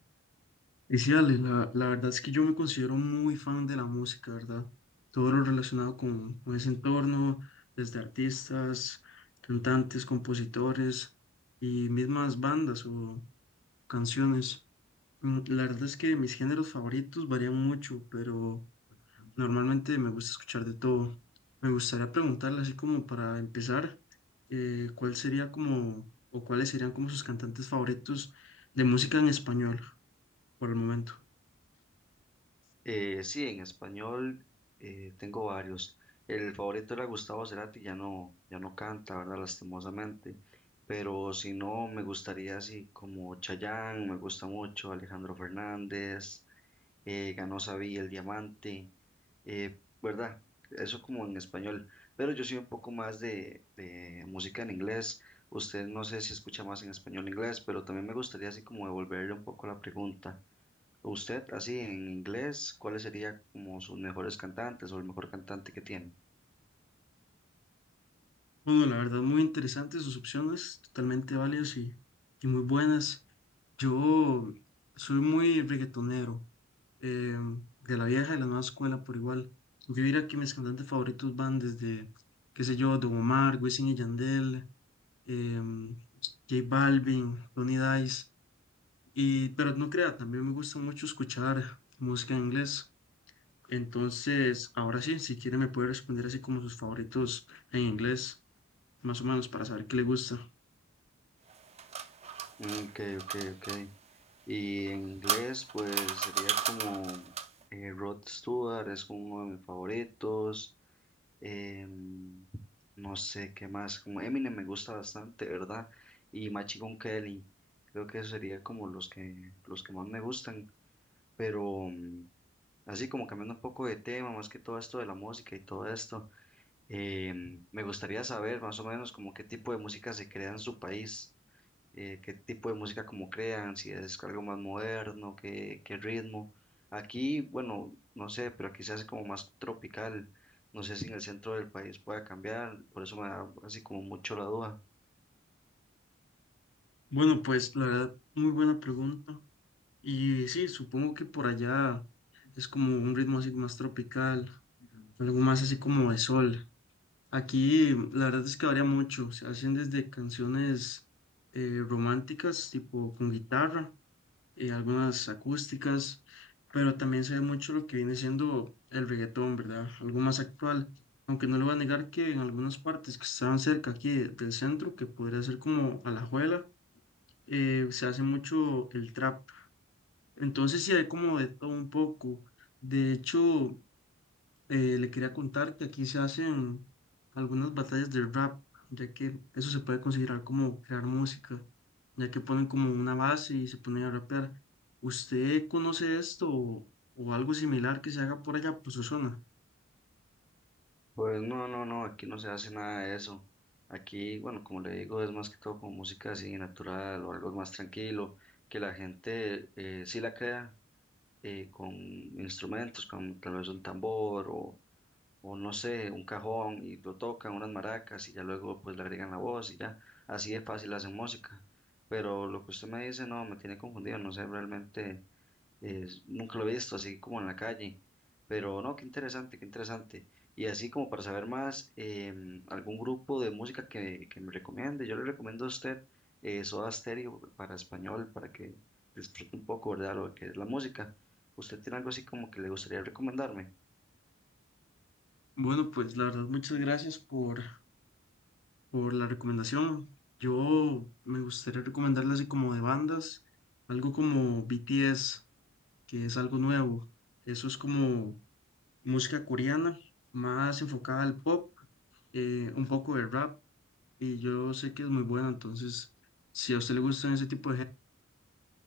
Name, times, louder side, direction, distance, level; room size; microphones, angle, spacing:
voice 1, 0.9-4.7 5.1-7.4 7.8-9.2 9.5-11.1 11.6-13.2 13.9-14.6 15.2-18.6 19.2-21.1 21.6-23.9 24.5-26.0 26.3-29.9 30.6-31.2 68.7-71.9 72.4-73.2 73.8-74.5 75.0-76.4 77.0-79.4 79.9-82.1 82.6-84.6 85.3-86.0 86.5-88.2 89.2-92.8 93.7-98.3 99.0-100.4 147.1-149.4 150.0-152.0 152.6-154.5 154.9-156.6 157.3-161.0 161.5-163.9 164.6-166.5 166.7-170.9 171.3-176.6 177.5-179.6 180.4-182.4 182.8-183.7 184.7-186.8 187.3-188.5 188.9-191.6 192.2-194.5 195.0-196.8 197.2-199.3 245.6-247.7 248.9-250.1 250.4-253.4 253.9-255.4 256.1-257.0 257.5-258.3 259.0-260.0 260.3-261.6 262.3-263.5 264.2-266.0 266.5-267.8, left 4 dB, 85° left, 0.9 m, -31 dB
voice 2, 32.8-34.4 34.8-35.9 36.3-40.3 40.9-46.4 47.1-48.9 49.4-49.7 50.0-50.3 50.7-60.3 61.0-66.1 102.6-103.9 104.5-107.3 107.7-110.7 111.4-112.4 113.0-117.4 117.9-120.6 121.4-122.3 122.9-126.4 126.9-131.3 132.0-136.4 136.9-137.9 138.2-144.8 201.2-203.4 203.9-210.7 211.4-214.7 215.4-221.6 222.1-225.2 225.8-227.9 228.5-230.2 230.6-236.0 236.4-238.8 239.2-241.1 241.6-243.7, equal, 5° left, 1.0 m, -39 dB
sound 1, 101.5-103.8 104.8-107.6, right 7 dB, 35° right, 0.7 m, -35 dB
10.0 x 6.3 x 2.4 m
head